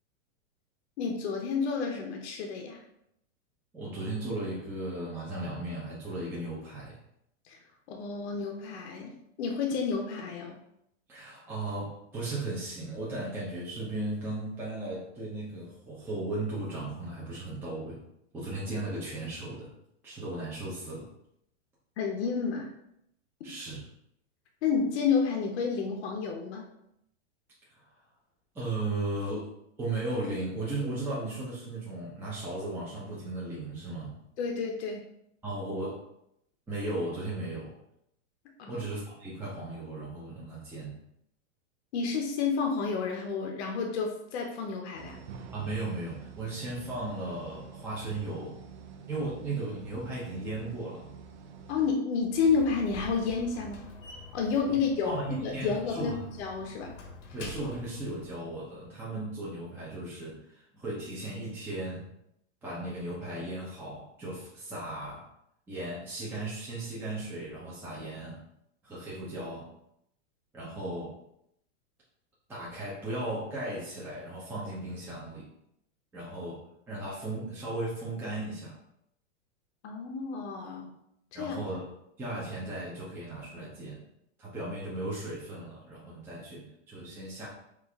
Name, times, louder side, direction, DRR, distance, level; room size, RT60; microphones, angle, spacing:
voice 1, 1.0-2.8 7.5-7.6 7.9-10.6 22.0-22.7 24.6-26.7 34.4-35.1 38.6-38.9 41.9-45.2 51.7-53.9 54.3-56.9 79.8-80.9 81.3-81.6, left 5 dB, 60° left, 2 dB, 0.8 m, -30 dB
voice 2, 3.7-7.0 11.1-18.0 18.3-19.7 20.0-21.1 23.4-23.8 27.7-27.9 28.5-29.5 29.8-34.2 35.4-36.0 36.7-37.7 38.7-41.0 45.5-48.6 49.1-51.1 54.7-54.8 55.0-56.3 57.3-62.1 62.6-65.3 65.7-68.4 68.8-69.7 70.5-71.2 72.5-75.5 76.1-76.6 76.9-78.8 81.3-81.9 82.2-84.0 84.4-87.5, right 2 dB, 5° right, -7 dB, 0.6 m, -36 dB
sound 1, 44.9-52.0, right 6 dB, 65° right, 0.6 m, -48 dB
Slam, 52.2-58.4, left 1 dB, 85° left, 1.1 m, -46 dB
4.5 x 2.5 x 3.4 m, 0.78 s
supercardioid pair, 150°, 37 cm